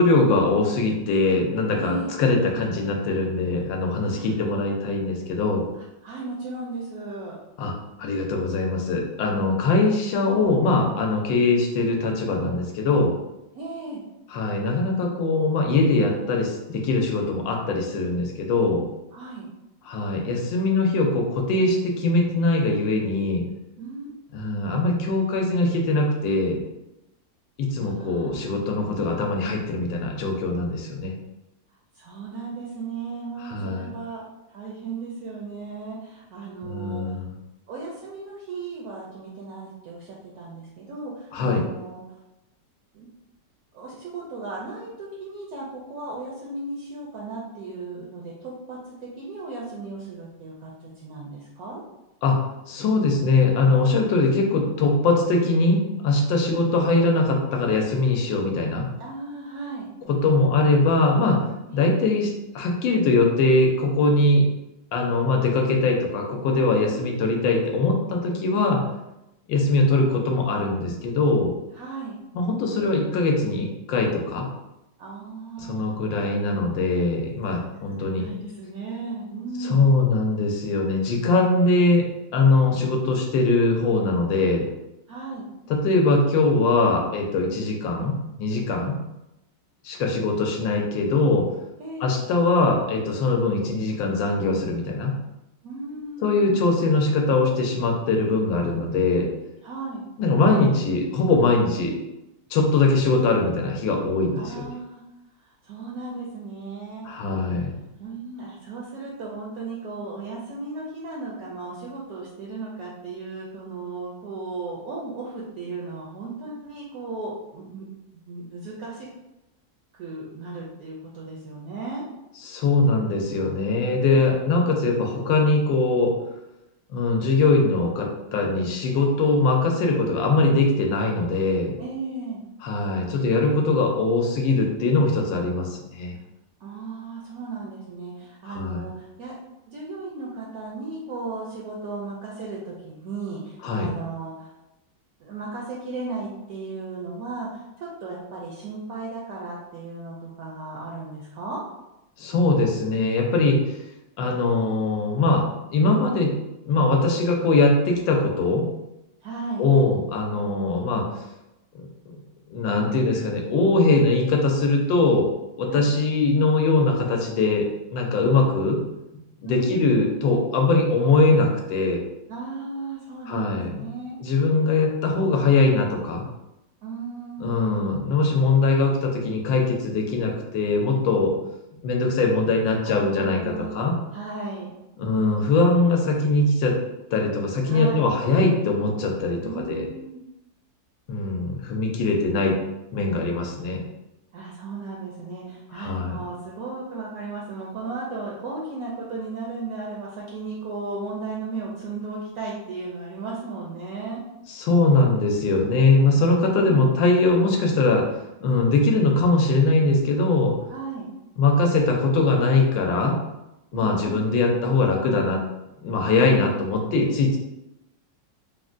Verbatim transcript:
量が多すぎて、なんだか疲れた感じになってるんで、あの、お話聞いてもらいたいんですけど。はい、もちろんです。あ、ありがとうございます。あの、会社を、まあ、あの、経営してる立場なんですけど、ええ。はい、なかなかこう、まあ、家でやったりすできる仕事もあったりするんですけど、はい。はい、休みの日をこう固定して決めてないがゆえに、うん。うん、あんまり境界線が引けてなくて、いつもこう仕ああ、事のことが頭に入ってるみたいな状況なんですよね。そうなんですね。もうそれはい。は大変ですよね。あうの、ん。お休みの日は決めてないっておっしゃってたんですけど、はい。あの、お仕事がない時に、じゃあここはお休みにしようかなっていうので、突発的にお休みをするっていう形なんですか？あ、そうですね。あの、おっしゃる通りで結構突発的に、明日仕事入らなかったから休みにしようみたいなああ、はい。こともあれば、まあ、ええ、大体しはっきりと予定、ここに、あの、まあ、出かけたいとか、ここでは休み取りたいって思った時は、休みを取ることもあるんですけど、はい。まあ、ほんとそれはいっかげつにいっかいとか、そのぐああ、らいなので、まあ、ほんとに少ないですね。うん。そうなんですよね。時間で、あの、仕事してる方なので、はい。例えば今日は、えっと、いちじかん、にじかんしか仕事しないけど、え明え。日は、えっと、その分いち、にじかん残業するみたいな、うーそういん。う調整の仕方をしてしまってる分があるので、はい。なんか毎日、ほぼ毎日、ちょっとだけ仕事あるみたいな日が多いんですよね。ああ、そうなんですね。はい。うん、あ、そうするとほんとにこう、お休みの日なのか、ま、お仕事をしてるのかっていう、その、こう、オンオフっていうのはほんとにこう、んん、難しくなるっていうことですよね。そうなんですよね。で、なおかつやっぱ他にこう、うん、従業員の方に仕事を任せることがあんまりできてないので、ええ。はい、ちょっとやることが多すぎるっていうのも一つありますね。ああ、そうなんですね。あの、はい。や従業員の方にこう仕事を任せる時に、はい。あの任せきれないっていうのは、ちょっとやっぱり心配だからっていうのとかがあるんですか？そうですね。やっぱり、あの、まあ、今まで、まあ、私がこうやってきたことはい。を、あの、まあ、なんていうんですかね、横柄な言い方すると、私のような形で、なんかうまくできうん。るとあんまり思えなくて、ああ、そうなんですはい。ね。自分がやった方が早いなとか、うーうん、ん。もし問題が起きた時に解決できなくて、もっとめんどくさい問題になっちゃうんじゃないかとか、はい。うん、不安が先に来ちゃったりとか、先にやるのははい。早いって思っちゃったりうーとかで、ん。うん、踏み切れてない面がありますね。あ、そうなんですね。はい、はい。もうすごくわかります。もうこの後大きなことになるんであれば、先にこう問題の芽を摘んでおきたいっていうのありますもんね。そうなんですよね。まあ、その方でも対応もしかしたら、うん、できるのかもしれないんですけど、はい。任せたことがないから、まあ、自分でやった方が楽だな、まあ、早いなと思って、つい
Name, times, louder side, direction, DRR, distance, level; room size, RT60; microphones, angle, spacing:
voice 1, 0.0-5.6 7.6-7.7 8.0-13.1 14.3-18.8 19.9-23.4 24.3-26.6 27.6-31.1 33.4-33.9 36.6-37.3 41.3-41.6 52.2-52.4 52.7-58.9 60.1-61.4 61.7-64.5 64.9-68.8 69.5-71.5 72.3-74.5 75.6-78.3 79.6-84.7 85.7-89.0 89.8-91.5 92.0-95.2 96.2-99.3 100.2-101.9 102.5-104.7 107.0-107.7 122.4-126.2 126.9-131.7 132.6-136.2 138.5-138.8 143.6-143.9 152.2-153.6 154.2-156.4 156.7-158.7 159.6-161.0 161.7-162.2 162.5-165.3 165.6-167.7 167.9-168.8 169.4-172.0 173.3-173.9 174.2-176.2 177.4-181.3 181.8-183.9 185.0-186.8 187.1-189.8 191.1-192.6 192.9-193.8 195.7-196.2 204.5-208.1 208.4-210.6 211.4-213.2 213.7-215.4 215.8-217.4, left 3 dB, 80° left, 2 dB, 1.3 m, -21 dB
voice 2, 1.7-2.1 4.1-4.6 5.7-7.4 10.1-10.4 13.5-14.0 19.1-19.5 23.8-24.1 27.8-28.5 31.9-37.2 37.7-42.2 42.9-43.1 43.7-51.8 56.4-56.6 59.0-59.9 61.7-61.8 66.9-67.4 71.7-72.2 75.0-75.9 78.0-79.8 85.1-85.5 91.8-92.1 95.6-96.6 99.6-100.0 104.4-105.0 105.6-107.1 108.0-117.9 118.1-119.1 120.0-122.0 131.8-132.4 136.6-139.3 139.7-144.5 145.2-151.6 159.2-159.7 165.7-165.8 169.4-170.2 172.3-174.2 176.8-177.7 182.8-183.7 184.1-184.7 187.7-188.2 189.4-190.2 194.3-204.2 206.6-207.0 210.7-211.1 213.7-214.5, right 3 dB, 75° right, -4 dB, 0.8 m, -35 dB
3.7 x 2.1 x 2.4 m, 0.91 s
omnidirectional pair, 2.0 m